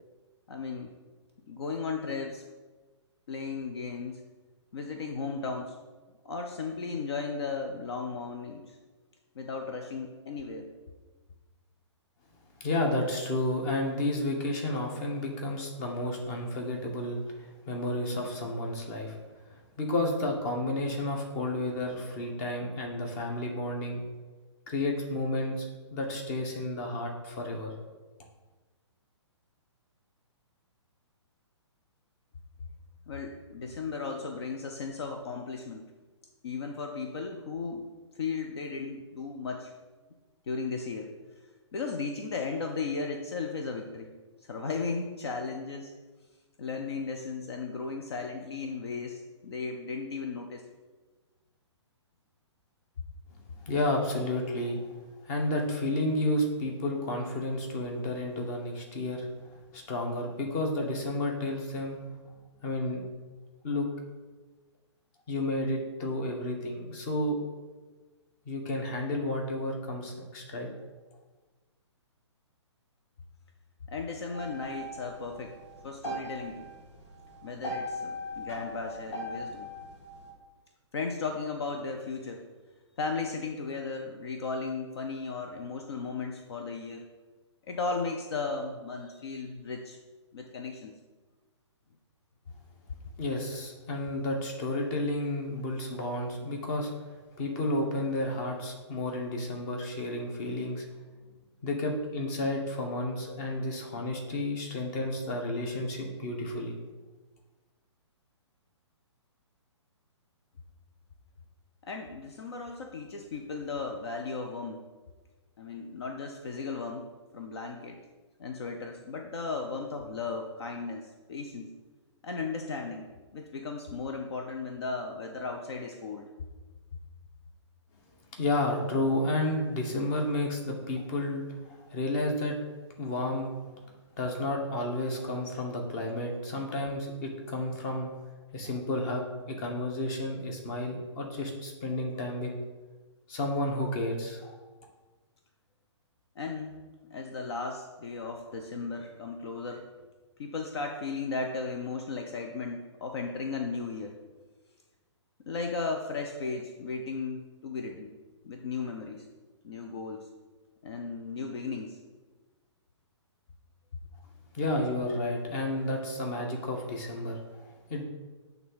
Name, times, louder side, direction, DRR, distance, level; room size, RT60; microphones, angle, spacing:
voice 1, 0.5-0.9 1.5-2.4 3.3-4.2 4.7-5.8 6.2-8.8 9.4-10.7 33.1-35.8 36.4-37.8 38.2-39.7 40.5-41.1 41.7-44.1 44.5-45.9 46.6-50.6 73.9-75.5 75.8-76.7 77.4-79.7 80.9-82.4 83.0-87.1 87.7-90.0 90.3-90.9 111.8-114.8 115.6-117.1 117.3-118.0 118.4-121.7 122.2-123.1 123.3-126.3 146.4-146.8 147.1-149.8 150.4-154.1 155.5-158.1 158.4-159.3 159.6-160.3 160.8-162.0, left 4 dB, 60° left, 4 dB, 0.7 m, -35 dB
voice 2, 12.6-19.2 19.8-24.0 24.7-27.7 53.6-54.8 55.2-59.3 59.7-62.0 62.6-63.0 63.6-63.9 65.3-67.4 68.4-70.7 93.2-96.9 97.4-100.9 101.6-106.7 128.4-132.6 133.0-133.5 134.2-138.1 138.5-142.5 143.3-144.6 164.5-168.0, left 1 dB, 35° left, 2 dB, 1.3 m, -31 dB
sound 1, 74.3-80.3, equal, 90° left, 2.4 m, -40 dB
8.2 x 3.5 x 5.6 m, 1.3 s
figure-of-eight pair, 130°, 15 cm